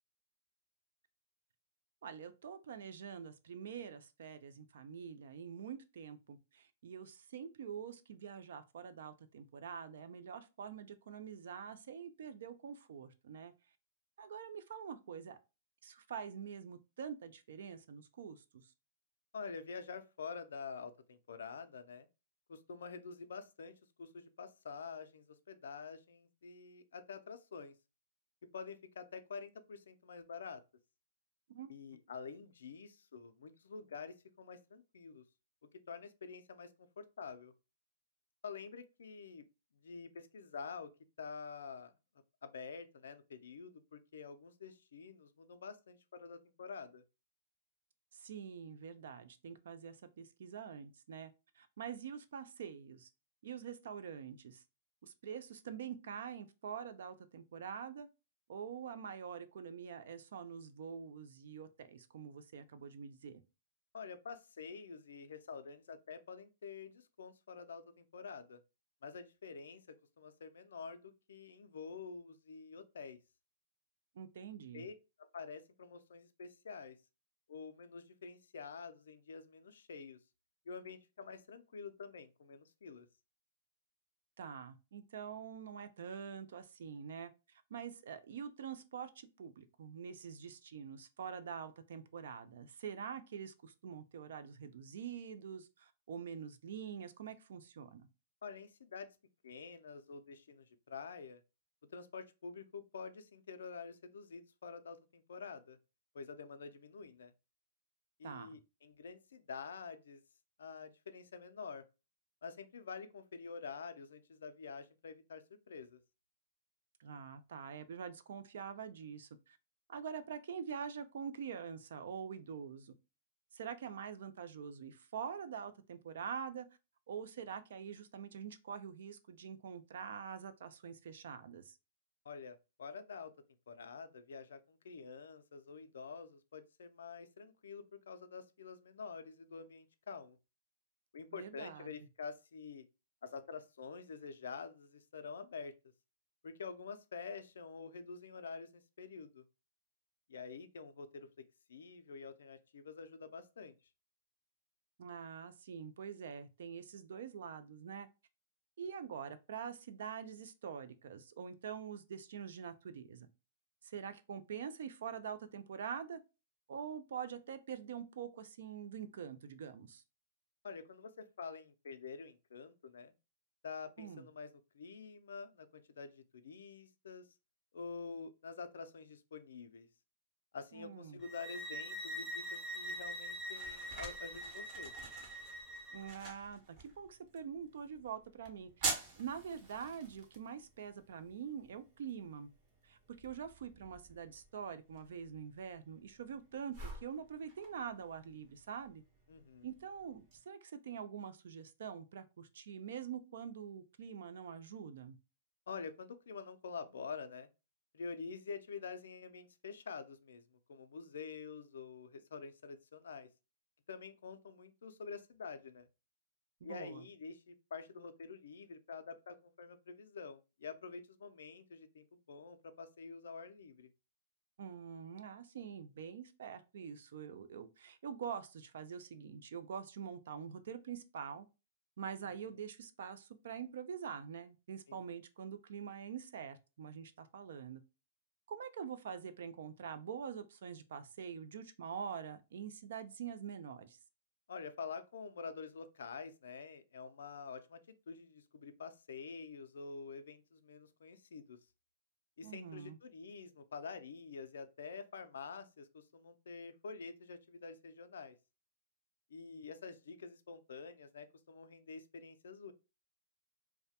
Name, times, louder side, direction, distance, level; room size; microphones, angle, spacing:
voice 1, 2.0-13.5 14.2-15.4 15.8-18.6 31.5-31.7 48.1-51.3 51.6-53.1 53.4-54.6 55.0-58.1 58.5-63.4 74.2-74.9 84.4-98.1 108.2-108.6 117.0-119.6 119.9-122.9 123.5-126.7 127.1-131.7 141.3-141.9 155.0-158.1 158.8-163.3 163.8-166.2 166.7-170.0 174.0-174.3 180.7-181.2 185.9-192.5 192.8-199.0 199.6-205.2 216.6-217.0 224.6-231.5 232.0-237.8 238.5-244.0 252.4-253.0, right 7 dB, 70° right, 0.3 m, -45 dB
voice 2, 19.3-22.1 22.5-23.7 24.0-27.7 28.5-30.6 31.7-35.2 35.9-37.5 38.4-39.4 39.8-40.9 41.2-41.9 42.4-47.0 63.9-68.6 69.0-73.2 74.7-77.0 77.5-80.2 80.7-83.1 98.4-99.1 99.4-101.4 101.9-105.8 106.1-107.3 108.2-110.2 110.6-111.8 112.4-116.0 132.3-133.3 133.7-140.4 141.1-142.8 143.2-145.7 146.4-149.4 150.3-151.3 151.7-153.7 170.6-173.1 173.6-177.3 177.7-179.9 180.5-184.9 199.3-199.7 205.7-207.5 207.9-213.3 213.9-215.9 216.6-223.9 232.2-232.4 234.9-235.0 244.5-247.8 248.1-251.6 252.4-258.4 259.3-262.7, left 5 dB, 80° left, 0.3 m, -47 dB
sound 1, 181.2-186.1, equal, 10° left, 0.6 m, -44 dB
sound 2, 182.8-200.4, right 3 dB, 45° right, 0.9 m, -48 dB
2.2 x 2.0 x 2.7 m
hypercardioid pair, 120°, 0 cm